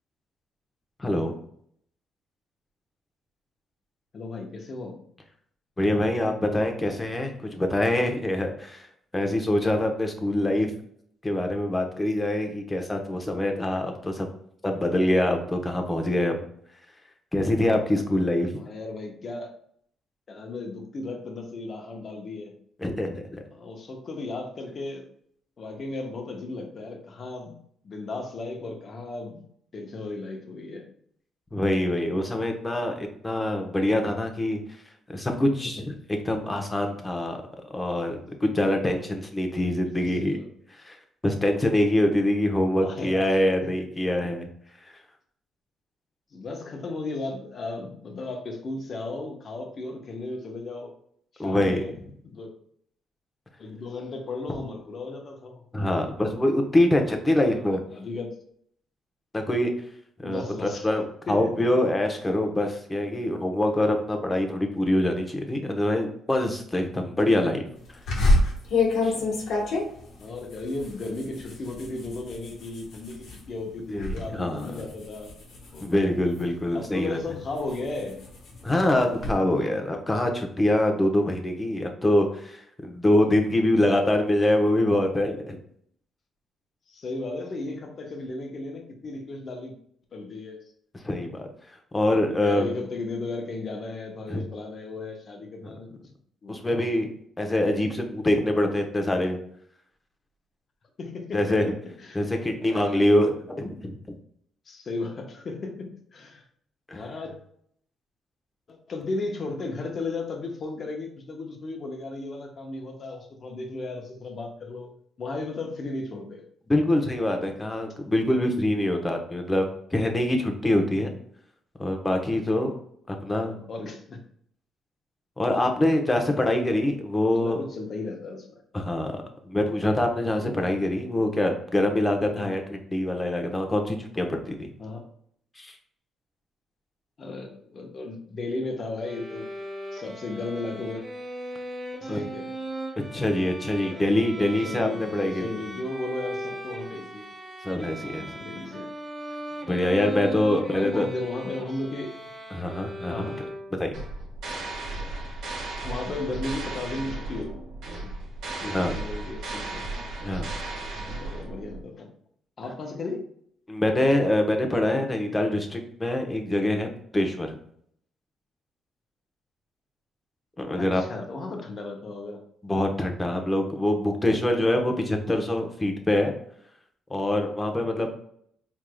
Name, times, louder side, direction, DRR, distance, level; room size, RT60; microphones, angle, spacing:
voice 1, 1.0-1.4 5.8-8.9 9.1-10.7 11.2-14.3 14.6-16.4 17.3-18.5 22.8-23.4 31.5-34.6 35.1-40.4 40.8-41.0 41.2-44.5 51.4-51.8 55.7-57.8 59.3-59.7 60.2-60.4 60.8-67.7 69.0-69.1 73.9-74.8 75.8-77.2 78.6-85.6 91.0-91.5 91.9-92.7 94.3-94.4 96.5-97.1 97.4-99.4 101.3-101.7 102.1-104.0 106.9-107.0 116.7-121.2 121.8-122.7 123.1-123.6 125.4-127.6 128.7-129.1 129.5-134.7 135.6-135.7 142.1-142.2 143.1-145.6 147.6-148.3 149.6-151.1 152.5-153.2 153.8-153.9 158.7-158.9 160.2-160.5 163.7-166.9 167.1-167.6 170.6-171.0 172.6-176.3 177.1-178.1, left 1 dB, 20° left, 4 dB, 1.0 m, -24 dB
voice 2, 4.1-5.0 18.6-19.5 20.3-22.5 23.5-25.1 25.6-27.6 27.8-29.4 29.7-30.8 39.6-40.5 42.8-43.2 43.6-43.7 46.3-50.9 51.3-51.9 52.2-52.5 53.6-55.6 57.6-57.7 57.9-58.3 60.2-60.9 61.3-61.7 70.2-75.3 75.7-75.9 76.7-78.2 86.9-89.7 90.1-90.6 92.4-95.9 96.4-96.5 101.0-102.3 102.6-103.1 104.7-106.4 106.9-107.3 108.7-114.9 115.2-116.4 123.3-124.2 127.4-128.6 132.3-132.5 134.8-135.0 137.2-139.5 139.9-141.0 142.0-142.5 143.9-147.3 147.9-148.9 149.6-149.7 150.7-152.2 153.1-153.4 155.8-157.5 158.0-158.1 158.6-159.9 161.2-162.1 162.6-163.3 170.8-172.4, left 2 dB, 45° left, 3 dB, 1.0 m, -35 dB
sound 1, 68.1-73.4 73.8-74.2 74.6-76.6 77.2-79.4, left 2 dB, 75° left, 1.3 m, -27 dB
Violin - G major, 139.0-154.0, right 1 dB, 25° right, 1.2 m, -38 dB
sound 2, 153.9-161.8, right 2 dB, 85° right, 1.7 m, -35 dB
4.7 x 3.6 x 2.3 m, 0.65 s
cardioid pair, 90°, 0 cm